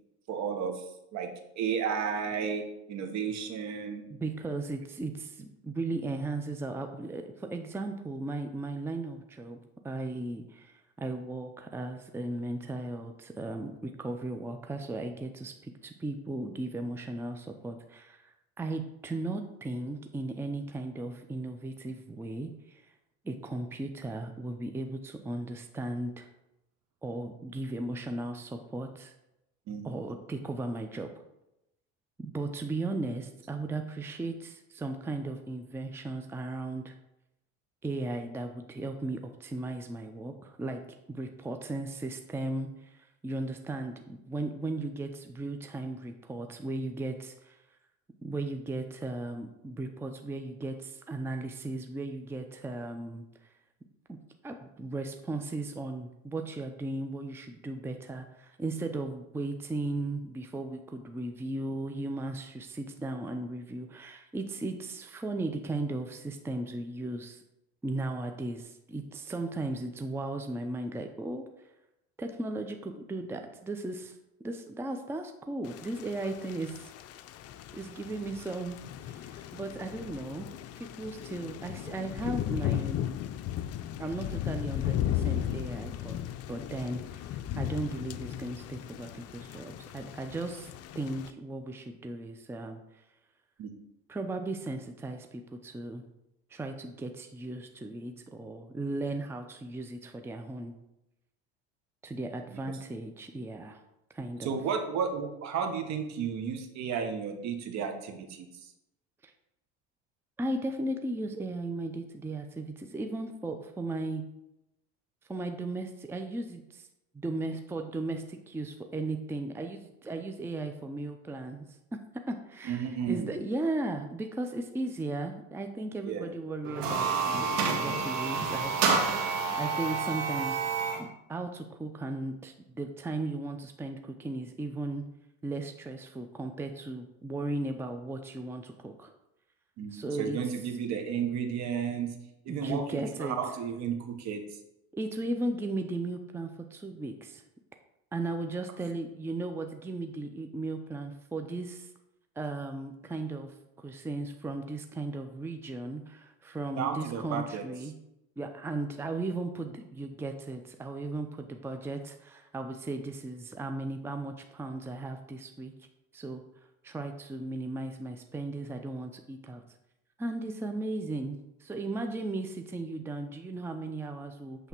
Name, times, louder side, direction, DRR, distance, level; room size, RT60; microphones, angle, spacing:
voice 1, 0.3-0.8 1.1-1.3 1.6-4.0 29.7-29.9 93.6-93.7 102.5-102.6 104.4-108.7 122.6-123.3 126.0-126.3 139.8-142.2 142.4-144.4 156.8-157.6, right 7 dB, 55° right, 6 dB, 1.1 m, -33 dB
voice 2, 4.1-9.6 9.8-22.8 23.2-26.3 27.0-29.1 29.8-31.1 32.2-36.9 37.8-40.8 41.1-47.6 48.2-53.5 54.1-54.2 54.4-67.4 67.8-71.4 72.2-74.2 74.4-76.9 77.7-78.8 79.1-80.5 80.8-83.0 84.0-86.2 86.5-90.7 90.9-93.0 94.1-96.0 96.5-100.7 102.0-103.8 104.1-104.6 109.2-109.3 110.4-114.2 115.3-116.9 117.1-121.7 121.9-122.0 122.3-129.2 129.5-130.6 131.0-135.0 135.4-139.1 139.9-140.4 142.5-143.4 144.9-147.4 148.1-151.9 152.4-158.0 158.4-165.7 166.1-166.4 166.8-169.6 170.2-174.7, right 2 dB, 5° right, 5 dB, 0.5 m, -36 dB
Thunder / Rain, 75.6-91.3, left 11 dB, 50° left, 0.5 m, -36 dB
sound 1, 126.7-131.1, right 5 dB, 70° right, 1.3 m, -29 dB
7.9 x 3.4 x 4.5 m, 0.88 s
supercardioid pair, 85°, 33 cm